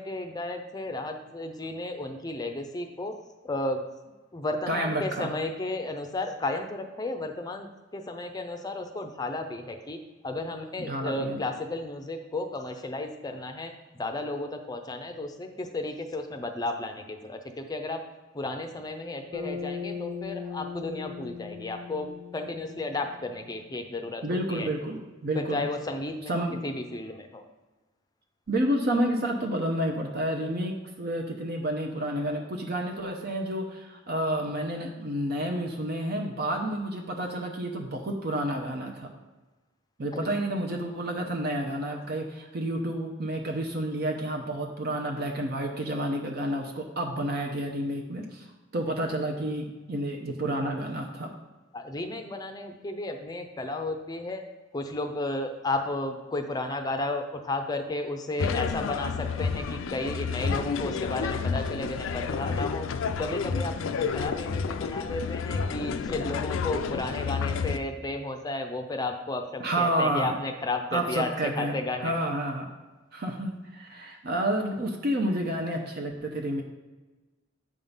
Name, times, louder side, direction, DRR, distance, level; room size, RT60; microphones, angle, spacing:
voice 1, 0.0-3.1 3.4-3.8 4.3-18.0 18.3-24.7 25.3-27.5 40.1-40.3 51.7-54.4 54.7-62.9 63.2-71.3 71.6-72.1, left 2 dB, 20° left, 5 dB, 0.5 m, -33 dB
voice 2, 4.7-5.3 10.8-11.4 24.2-25.7 26.3-26.6 28.5-39.1 40.0-51.3 69.6-70.4 70.9-72.7 73.1-76.6, right 1 dB, 50° right, 2 dB, 0.7 m, -30 dB
Bass guitar, 19.3-23.7, left 6 dB, 85° right, 1.9 m, -39 dB
sound 1, 58.4-67.8, left 5 dB, 80° left, 0.4 m, -30 dB
7.9 x 3.7 x 5.4 m, 1.2 s
head